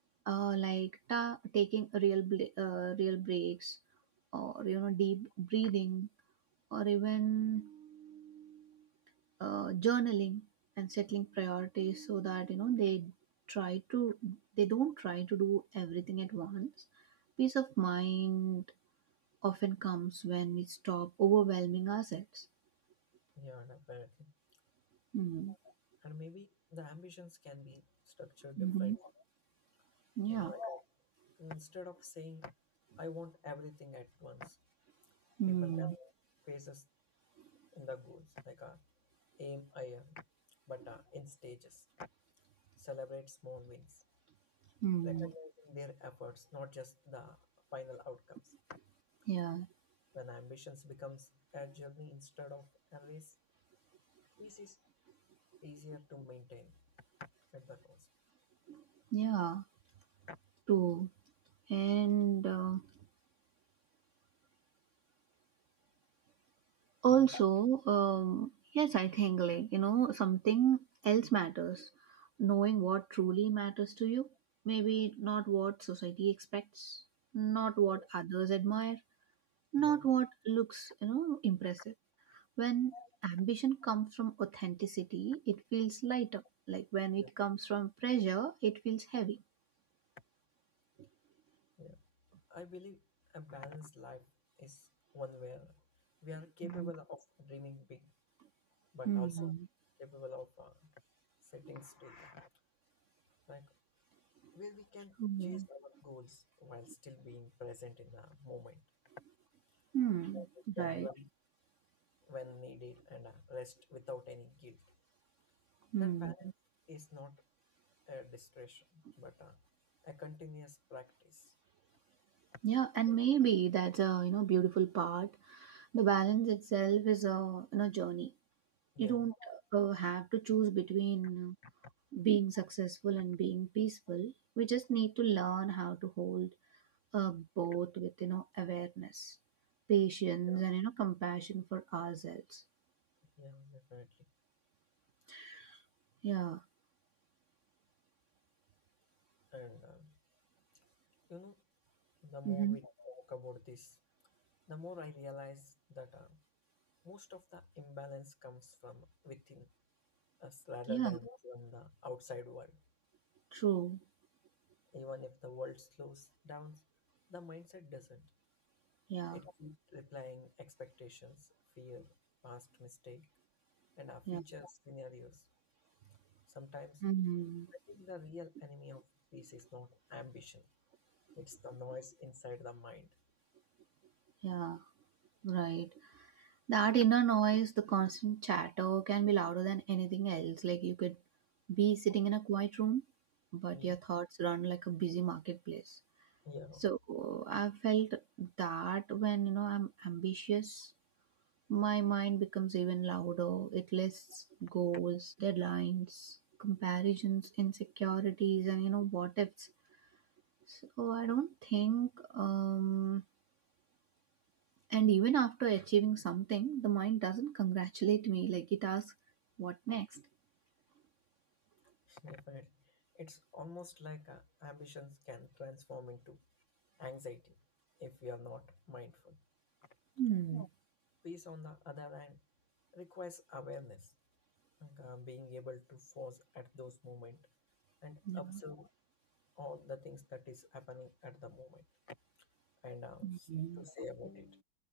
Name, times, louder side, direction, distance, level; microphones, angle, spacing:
voice 1, 0.3-3.8 4.3-6.1 6.7-8.7 9.4-10.5 10.8-13.1 13.5-17.1 17.4-18.6 19.4-22.5 25.1-25.5 28.6-29.0 30.2-30.5 35.4-36.0 44.8-45.3 49.3-49.7 58.7-58.8 59.1-59.6 60.7-61.1 61.7-62.8 67.0-74.3 74.7-77.1 77.3-79.0 79.7-81.9 82.3-82.9 83.2-86.4 86.7-89.4 96.6-96.9 99.1-99.6 105.2-105.7 109.9-110.4 110.8-111.1 115.9-116.3 122.6-128.3 129.0-131.6 132.1-136.5 137.1-139.4 139.9-142.6 145.3-145.8 146.2-146.6 152.5-152.8 160.9-161.2 163.5-164.0 169.1-169.4 174.3-174.4 177.0-177.7 184.4-184.8 185.4-191.2 191.7-193.0 193.5-196.0 196.8-200.9 201.7-209.7 210.7-213.2 214.9-219.1 219.6-220.2 230.2-230.7 238.3-238.6 243.2-243.8, right 10 dB, 85° right, 0.6 m, -33 dB
voice 2, 23.4-24.3 25.5-25.7 26.0-29.1 30.3-30.8 31.4-32.5 33.0-34.6 35.5-36.1 36.4-36.9 37.7-38.8 39.4-40.2 40.7-42.1 42.8-43.9 45.0-47.4 47.7-48.4 48.7-48.8 50.1-53.3 54.4-54.8 55.6-56.7 57.2-58.1 59.4-59.5 60.3-60.4 67.2-67.4 77.9-78.1 79.8-80.2 81.6-81.7 82.9-83.1 87.2-87.3 91.8-92.0 92.5-93.0 93.3-94.3 94.6-94.9 95.1-95.8 96.2-98.1 98.9-99.5 100.0-100.9 101.5-102.5 103.5-103.7 104.5-105.2 105.4-108.8 110.3-110.5 110.8-111.3 112.3-114.8 116.0-116.5 116.9-117.4 118.1-119.6 120.0-121.5 123.0-123.1 129.0-129.5 131.6-131.7 140.5-140.6 143.4-144.1 149.5-150.1 151.3-151.6 152.2-154.0 154.7-156.4 157.0-159.7 160.4-162.8 164.9-166.8 167.3-168.3 169.3-171.5 171.8-172.1 172.4-173.3 174.0-175.5 176.5-177.0 177.9-180.7 181.4-183.1 193.7-194.0 196.4-196.9 222.1-226.4 227.0-227.6 228.0-229.4 230.5-230.7 231.2-232.4 232.9-234.1 234.8-237.5 238.0-238.9 239.6-242.2 242.8-243.5 243.8-244.6, left 4 dB, 70° left, 4.6 m, -49 dB
omnidirectional pair, 2.1 m